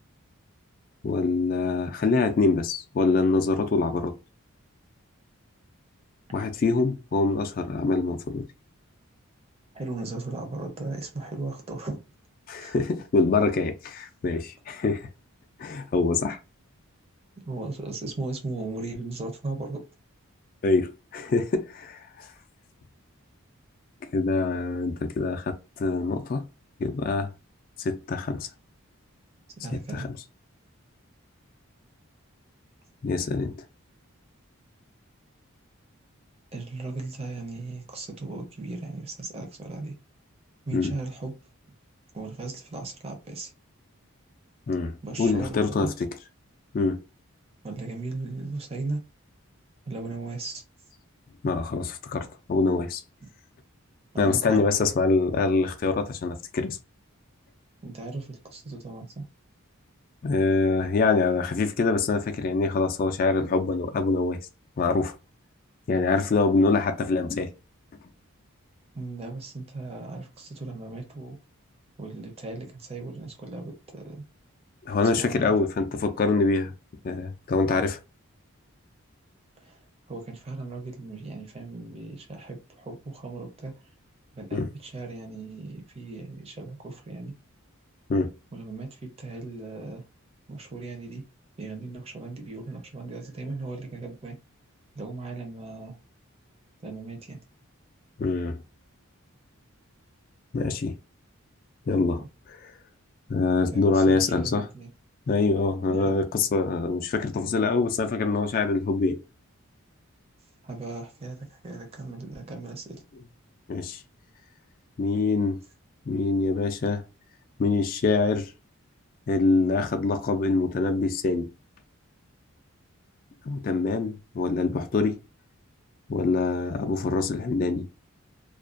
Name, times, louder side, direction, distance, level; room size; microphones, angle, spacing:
voice 1, 1.0-4.1 6.3-8.4 12.5-15.1 15.6-16.4 20.6-22.3 24.1-26.4 26.8-27.3 27.8-28.5 29.9-30.1 33.0-33.5 40.7-40.9 44.7-46.1 46.7-47.0 51.4-53.0 54.2-56.8 60.2-64.4 64.8-65.1 65.9-67.5 74.9-76.7 77.0-78.0 84.5-84.7 88.1-88.3 98.2-98.6 100.5-100.9 101.9-102.7 103.3-104.7 105.3-109.2 113.7-114.0 115.0-115.6 116.1-117.0 117.6-118.5 119.3-121.5 123.5-125.2 126.1-127.9, left 3 dB, 40° left, 0.3 m, -25 dB
voice 2, 9.7-12.0 12.6-12.7 17.5-19.8 29.6-30.1 36.5-39.9 40.7-41.3 42.1-43.5 45.0-45.9 47.6-49.0 49.9-50.6 54.1-54.7 57.8-59.3 68.9-71.4 72.0-74.2 75.2-75.5 79.6-79.8 80.1-83.7 84.3-87.3 88.5-90.0 90.5-91.2 91.6-94.4 95.0-96.0 96.8-97.4 103.7-104.9 105.9-106.1 110.6-113.0, right 3 dB, 25° right, 0.5 m, -37 dB
2.4 x 2.2 x 2.5 m
head